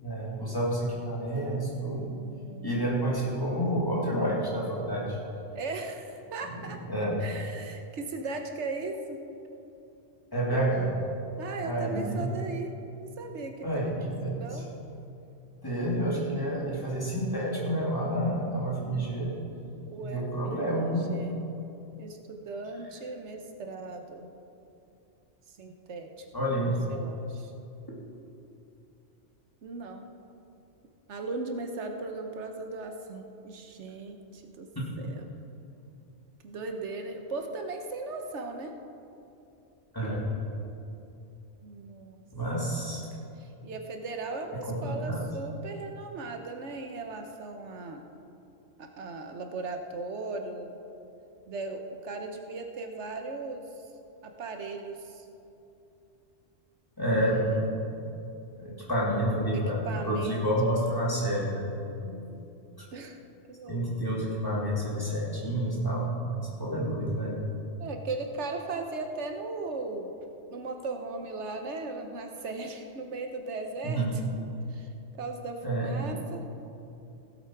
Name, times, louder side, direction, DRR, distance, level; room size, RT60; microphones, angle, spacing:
voice 1, 0.0-2.1 2.6-5.2 6.4-7.3 10.3-10.9 11.6-12.3 13.6-14.6 15.6-19.3 20.0-21.1 26.3-26.8 39.9-40.3 42.3-43.0 44.7-45.2 57.0-57.6 58.6-61.6 63.7-67.4 73.8-74.2 75.6-76.1, right 1 dB, 20° left, -6 dB, 2.7 m, -29 dB
voice 2, 2.1-2.7 5.5-6.8 7.2-9.2 11.4-12.7 13.0-13.7 14.2-14.7 19.9-21.4 22.0-24.3 25.6-26.6 26.9-27.5 29.6-30.0 31.1-34.7 35.0-35.3 36.4-38.7 41.6-42.2 43.4-48.0 48.8-50.7 51.5-53.6 54.2-55.3 57.2-57.6 59.5-60.4 62.0-62.5 62.9-63.2 63.5-63.7 67.8-70.2 70.5-74.1 74.7-76.4, right 3 dB, 80° right, 5 dB, 1.3 m, -37 dB
16.5 x 8.1 x 4.6 m, 2.8 s
omnidirectional pair, 1.2 m